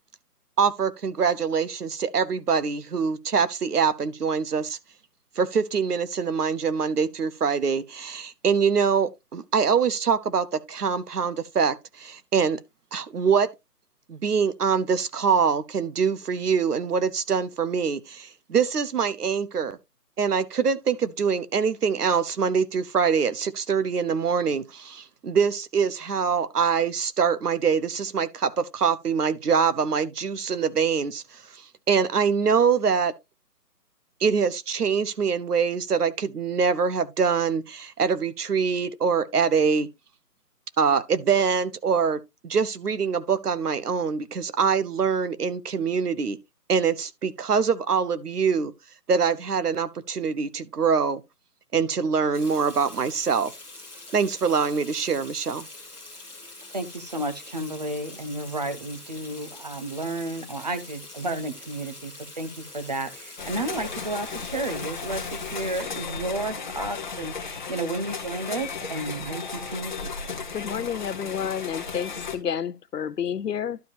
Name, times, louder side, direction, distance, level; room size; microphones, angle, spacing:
voice 1, 0.6-4.8 5.4-12.6 12.9-13.5 14.1-19.8 20.2-33.1 34.2-39.9 40.8-46.4 46.7-48.7 49.1-51.2 51.7-53.5 54.1-55.7, right 6 dB, 70° right, 1.0 m, -24 dB
Water tap faucet / Sink (filling or washing), 52.3-65.8, left 2 dB, 5° right, 1.6 m, -44 dB
voice 2, 56.7-70.5, right 2 dB, 25° right, 0.8 m, -32 dB
sound 1, 63.4-72.4, left 5 dB, 30° left, 1.0 m, -35 dB
voice 3, 70.5-73.8, left 8 dB, 75° left, 0.7 m, -30 dB
11.5 x 5.0 x 3.3 m
figure-of-eight pair, 160°, 48 cm